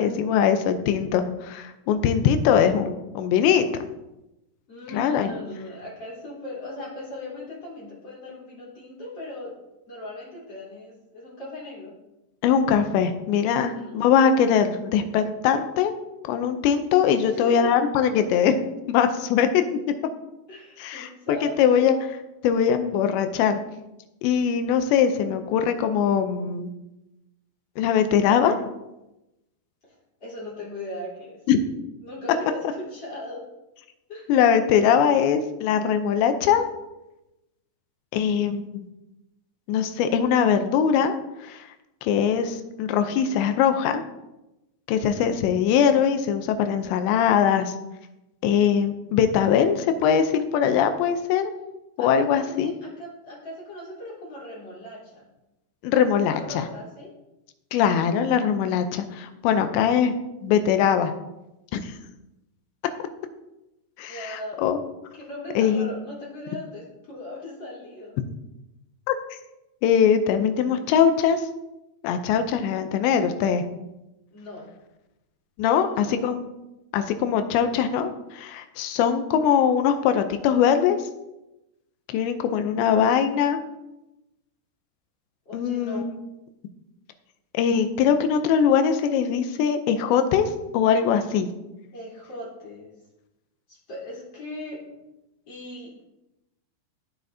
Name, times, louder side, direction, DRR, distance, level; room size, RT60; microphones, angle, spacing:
voice 1, 0.0-3.7 4.9-5.3 12.4-15.9 16.2-18.6 18.9-19.6 20.8-21.9 22.4-23.6 24.2-26.7 27.8-28.6 31.5-31.6 34.3-36.7 38.1-38.6 39.7-41.1 41.4-41.7 42.0-44.0 44.9-47.7 48.4-51.5 52.0-52.7 55.8-56.7 57.7-60.1 60.4-61.1 61.7-62.0 64.0-64.8 65.6-65.9 69.1-69.4 69.8-71.5 72.0-73.6 75.6-76.4 76.9-81.0 82.1-83.6 85.5-86.0 87.5-91.5, left 8 dB, 80° left, 8 dB, 2.7 m, -21 dB
voice 2, 4.7-9.5 9.9-11.9 13.5-14.0 17.2-17.7 20.5-21.8 29.8-31.4 32.0-33.4 34.1-34.3 52.0-55.3 56.0-57.1 64.1-64.7 65.1-68.2 74.3-74.7 75.7-76.2 85.5-86.1 91.9-92.9 93.7-94.8 95.5-96.1, left 1 dB, 25° left, -7 dB, 3.6 m, -38 dB
14.0 x 7.7 x 2.7 m, 0.95 s
omnidirectional pair, 5.5 m